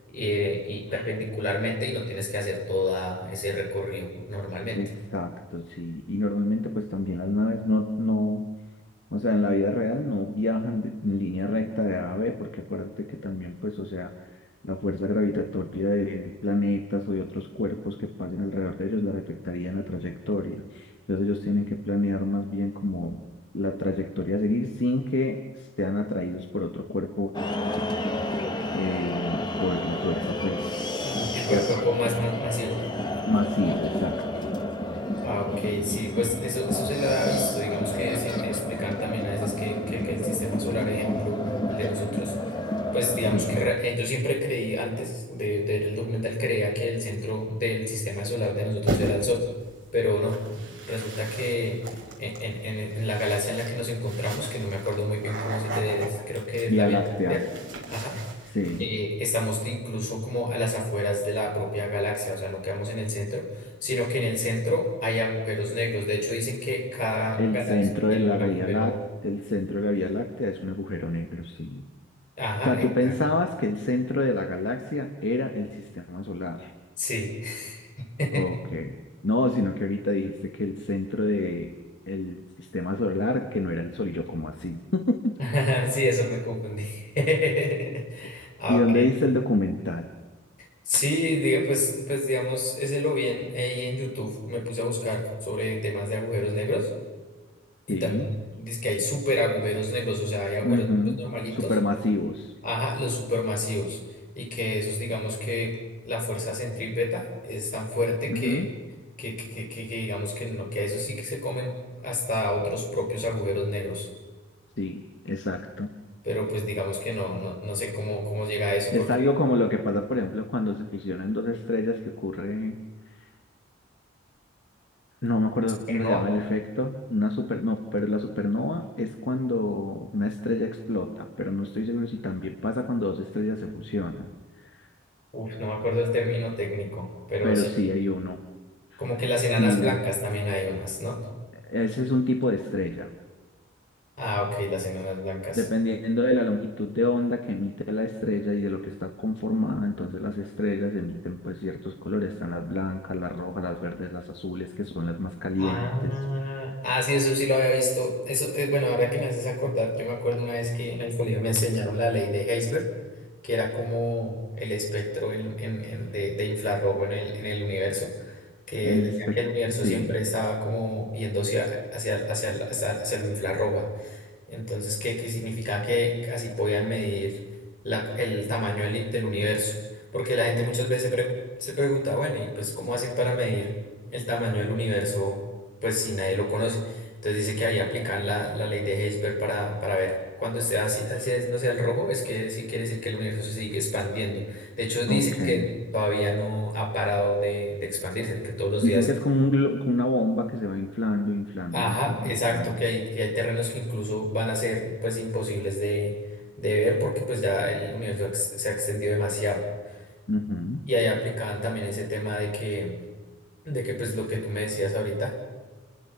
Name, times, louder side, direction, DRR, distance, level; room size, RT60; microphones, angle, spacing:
voice 1, 0.1-4.8 31.0-32.8 35.2-41.4 41.7-42.3 42.9-49.5 49.9-51.8 52.2-57.0 57.3-57.4 57.9-58.2 58.8-67.7 68.1-68.2 68.5-69.0 72.4-73.1 77.0-77.9 78.2-78.4 85.4-89.1 90.9-96.9 97.9-100.9 101.2-101.7 102.6-104.0 104.4-105.8 106.0-108.6 109.2-111.7 112.0-114.1 116.2-119.3 125.9-126.2 135.3-137.7 139.0-141.2 144.2-145.6 155.6-162.8 163.4-168.4 168.7-177.4 177.8-183.7 184.1-185.4 185.8-195.6 195.9-199.0 201.7-206.2 206.6-210.0 210.9-212.9 213.6-215.3, left 1 dB, 40° left, 0 dB, 5.7 m, -28 dB
voice 2, 4.7-8.5 9.1-14.1 14.6-23.2 23.5-27.8 28.7-30.9 31.5-31.7 33.2-34.5 43.3-43.5 56.7-57.4 58.5-58.9 67.4-69.0 69.2-71.9 72.6-76.7 78.3-78.9 79.2-81.7 82.1-85.3 88.7-90.1 97.9-98.3 100.6-101.2 101.5-102.5 108.3-108.7 114.8-115.9 118.9-122.8 123.1-123.2 125.2-134.3 134.6-134.9 137.4-138.4 138.9-139.0 139.6-140.0 141.7-143.1 145.5-156.1 156.4-156.7 168.8-169.4 169.8-170.1 195.1-195.6 198.8-202.8 210.3-210.8, left 2 dB, 65° left, 6 dB, 1.3 m, -27 dB
sound 1, 27.3-43.7, left 1 dB, 20° left, 1.3 m, -30 dB
sound 2, 48.9-49.4 50.3-58.8, right 1 dB, 75° right, 5.0 m, -35 dB
29.0 x 21.5 x 5.9 m, 1.3 s
head